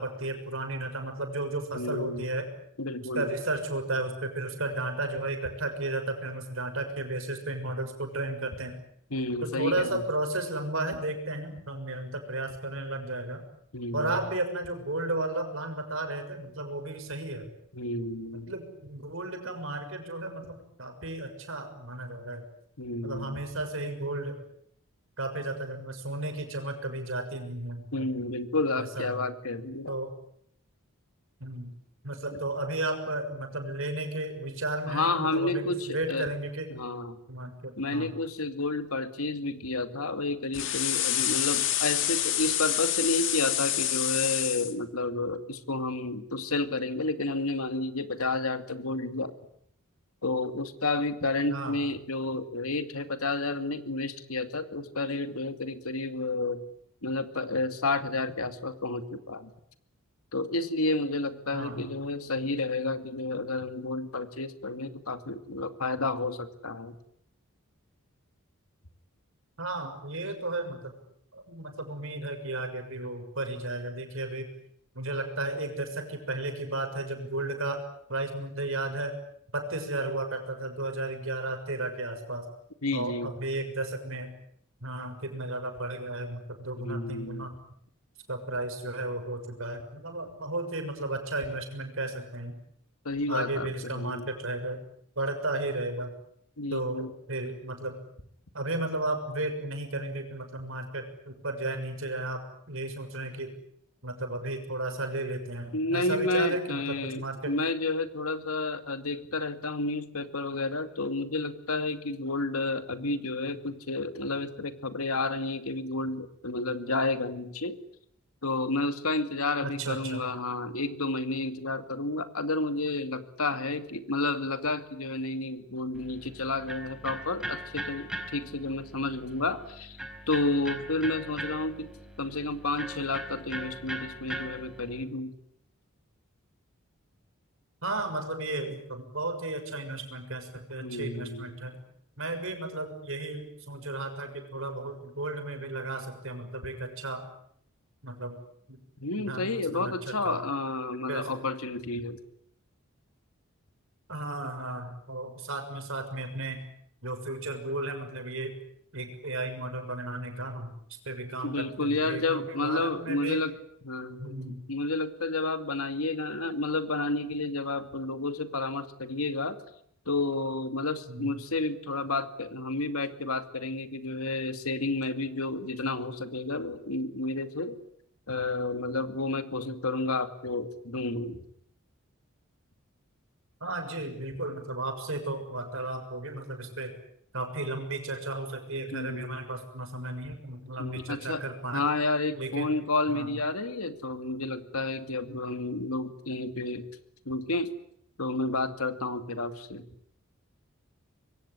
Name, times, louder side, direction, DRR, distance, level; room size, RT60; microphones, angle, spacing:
voice 1, 0.0-2.5 3.1-8.7 9.4-13.4 13.9-17.5 18.5-22.4 23.0-24.4 25.2-28.1 28.8-29.2 29.9-30.1 31.4-31.7 32.0-36.7 37.3-38.1 51.5-51.8 61.5-61.9 69.6-70.9 71.3-74.5 74.9-77.8 78.1-79.1 79.5-82.5 82.9-84.4 84.8-87.5 88.3-92.5 93.3-94.8 95.2-96.1 96.7-98.0 98.5-103.5 104.0-107.5 119.6-120.2 137.8-141.8 142.2-147.3 148.0-148.3 148.7-148.8 149.3-150.4 151.1-151.4 154.1-156.6 157.0-158.6 158.9-160.7 161.0-163.4 164.2-164.6 171.1-171.3 183.6-186.9 187.3-191.9 192.3-192.7 193.1-193.4, right 2 dB, 65° right, 7 dB, 6.6 m, -34 dB
voice 2, 1.7-2.3 2.8-3.3 9.1-10.0 13.7-14.1 17.7-18.5 22.8-23.4 27.9-30.0 34.9-36.3 36.7-37.2 37.8-49.3 50.2-56.6 57.0-59.5 60.3-67.0 82.8-83.3 86.8-87.5 93.0-94.3 96.6-97.1 105.7-117.8 118.4-130.0 130.3-131.9 132.2-135.3 140.8-141.5 149.0-152.2 161.4-163.5 163.8-169.6 170.1-177.8 178.3-181.4 188.9-189.4 190.8-191.4 191.7-196.9 197.3-197.7 198.2-199.9, left 2 dB, 85° left, 10 dB, 2.5 m, -31 dB
sound 1, 40.5-44.7, left 12 dB, 60° left, 2.8 m, -27 dB
Electric guitar, 125.9-135.0, right 1 dB, 5° right, 4.5 m, -40 dB
26.0 x 23.0 x 9.8 m, 0.68 s
head